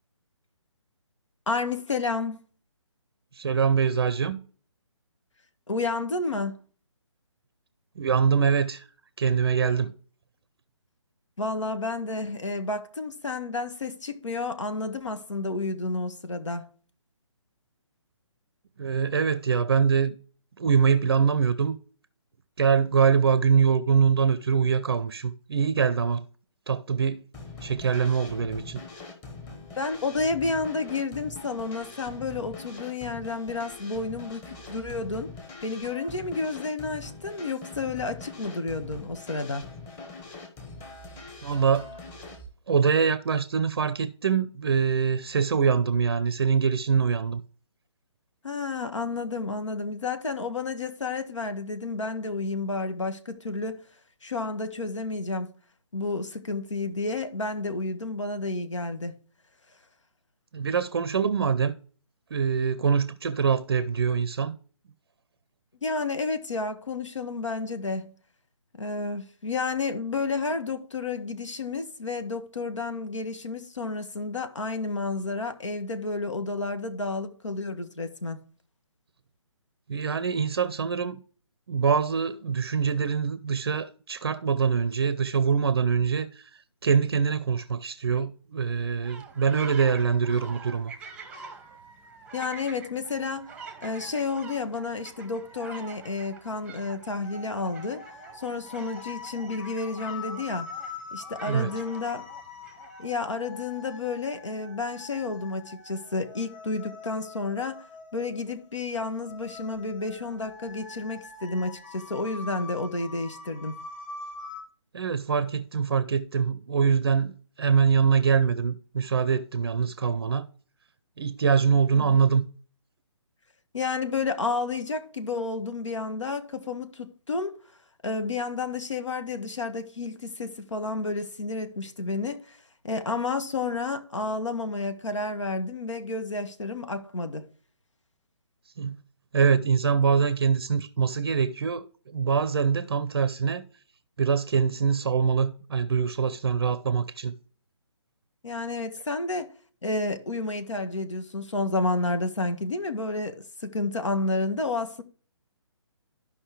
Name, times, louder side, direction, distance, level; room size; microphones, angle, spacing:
voice 1, 1.5-2.4 5.7-6.6 11.4-16.7 29.7-35.3 35.6-39.7 48.4-53.8 54.2-55.5 55.9-59.1 65.8-68.1 68.8-78.4 92.3-93.5 93.8-98.0 98.3-100.7 101.1-102.2 103.0-107.8 108.1-113.8 121.9-122.2 123.7-127.6 128.0-132.6 132.8-137.5 148.4-149.5 149.8-155.0, left 3 dB, 70° left, 1.5 m, -31 dB
voice 2, 3.3-4.4 8.0-8.8 9.2-9.9 18.8-20.2 20.6-21.8 22.6-26.2 26.7-27.2 27.6-28.8 41.4-41.9 42.7-47.4 60.5-61.8 62.3-64.6 79.9-81.2 81.7-86.4 86.8-90.9 101.5-101.7 114.9-120.5 121.2-122.4 138.8-139.0 139.3-143.7 144.2-147.3, right 6 dB, 50° right, 0.6 m, -24 dB
sound 1, 27.3-42.5, left 3 dB, 15° left, 1.6 m, -43 dB
sound 2, 89.0-103.1 103.6-103.7, right 5 dB, 5° right, 0.9 m, -46 dB
sound 3, 97.1-114.6, left 4 dB, 35° left, 4.1 m, -43 dB
13.0 x 5.4 x 3.2 m
figure-of-eight pair, 140°, 16 cm